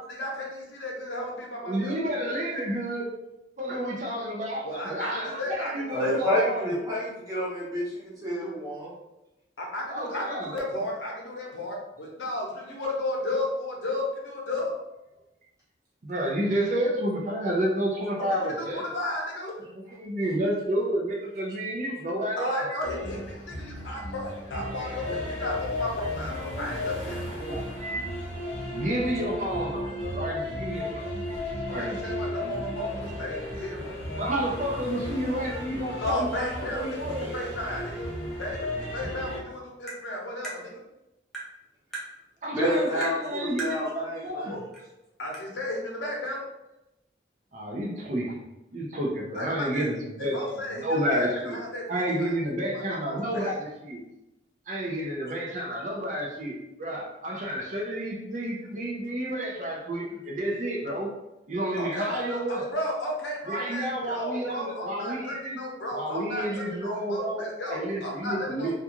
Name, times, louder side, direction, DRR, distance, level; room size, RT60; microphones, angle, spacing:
voice 1, 0.0-2.0 4.6-6.4 9.6-14.7 18.3-19.6 22.4-27.2 31.7-34.0 36.0-38.1 38.4-40.8 45.2-46.4 49.4-49.9 50.2-52.3 52.7-53.6 61.8-68.8, left 1 dB, 85° left, -2 dB, 0.7 m, -34 dB
voice 2, 1.7-3.1 3.6-6.8 9.9-10.6 16.0-18.9 19.9-22.7 27.4-28.2 28.7-31.2 31.7-32.0 32.4-32.7 34.2-37.3 42.4-44.7 47.5-48.4 48.7-51.6 51.9-54.0 54.7-61.1 61.5-62.7 63.5-65.6 65.9-67.4 67.7-68.7, right 1 dB, 45° right, -2 dB, 0.5 m, -30 dB
voice 3, 5.9-8.9 42.5-44.6, equal, 20° right, -7 dB, 0.9 m, -29 dB
sound 1, 22.8-39.4, left 1 dB, 35° left, 0.8 m, -34 dB
Tap, 39.9-40.0 40.4-40.6 41.3-41.5 41.9-42.1 43.0-43.2 43.6-43.8 44.7-44.8 45.3-45.4, right 3 dB, ahead, 0.6 m, -35 dB
2.4 x 2.3 x 2.9 m, 0.93 s
head